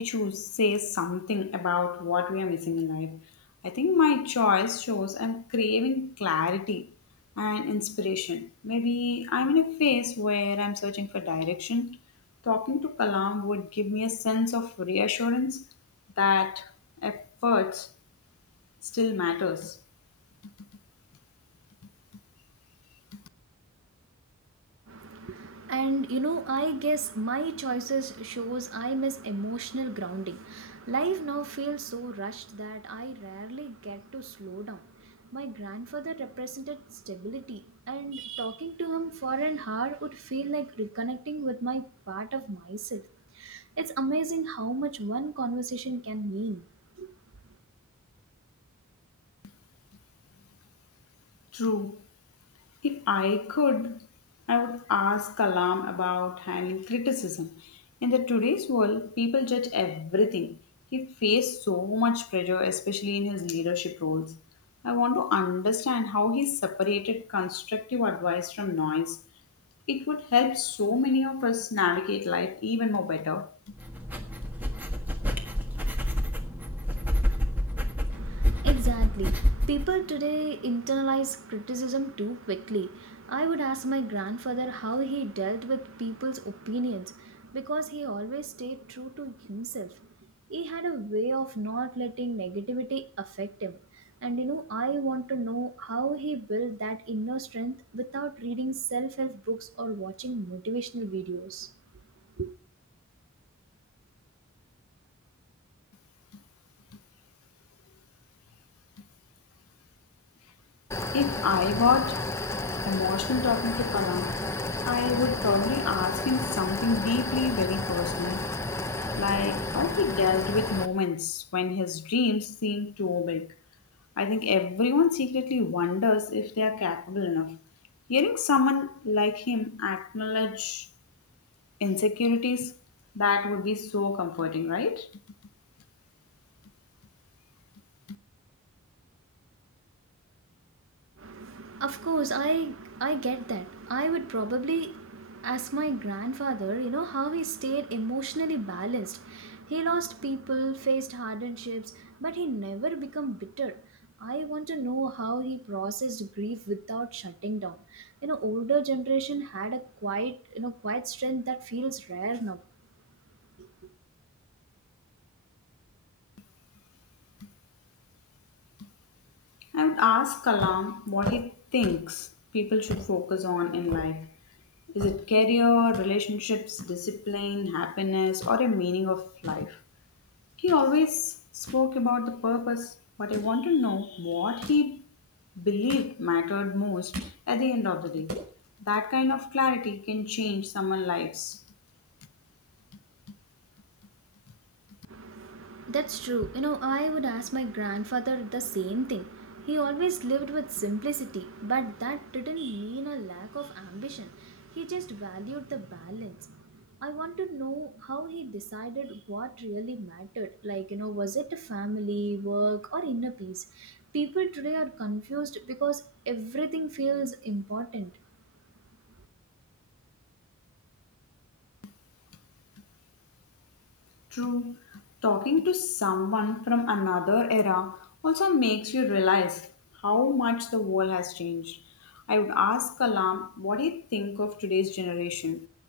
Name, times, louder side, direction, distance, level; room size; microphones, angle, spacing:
voice 1, 0.0-3.2 3.6-6.9 7.4-12.0 12.5-15.6 16.2-16.7 17.0-17.9 18.9-19.8 51.5-52.0 52.8-54.0 54.5-57.6 58.0-60.6 60.9-64.4 64.8-69.2 69.9-73.5 111.1-112.3 112.8-114.4 114.8-118.5 119.2-123.5 124.2-127.6 128.1-130.9 131.8-132.7 133.1-135.1 169.7-172.3 172.5-174.3 174.9-179.8 180.6-185.0 185.6-187.1 187.5-188.3 188.8-191.6 224.3-229.7 230.0-231.8 232.3-235.7, left 5 dB, 90° left, 0.7 m, -27 dB
voice 2, 24.9-43.0 43.3-46.7 47.0-47.1 78.1-90.1 90.5-101.7 102.4-102.5 141.2-153.8 154.2-162.6 163.6-163.7 195.1-218.1, right 3 dB, 60° right, 0.9 m, -31 dB
sound 1, 73.8-79.9, equal, 10° right, 1.5 m, -27 dB
sound 2, 110.9-120.9, left 2 dB, 10° left, 0.8 m, -32 dB
sound 3, 170.6-172.1 172.5-172.6 172.9-173.1 173.6-175.6 175.9-176.1 176.8-178.0 178.2-178.6 179.1-180.8 181.2-182.5 183.2-183.6 184.4-184.9 185.5-186.5 186.8-187.4 187.8-187.9 188.1-188.5, equal, 85° right, 4.8 m, -37 dB
17.5 x 9.1 x 4.4 m
head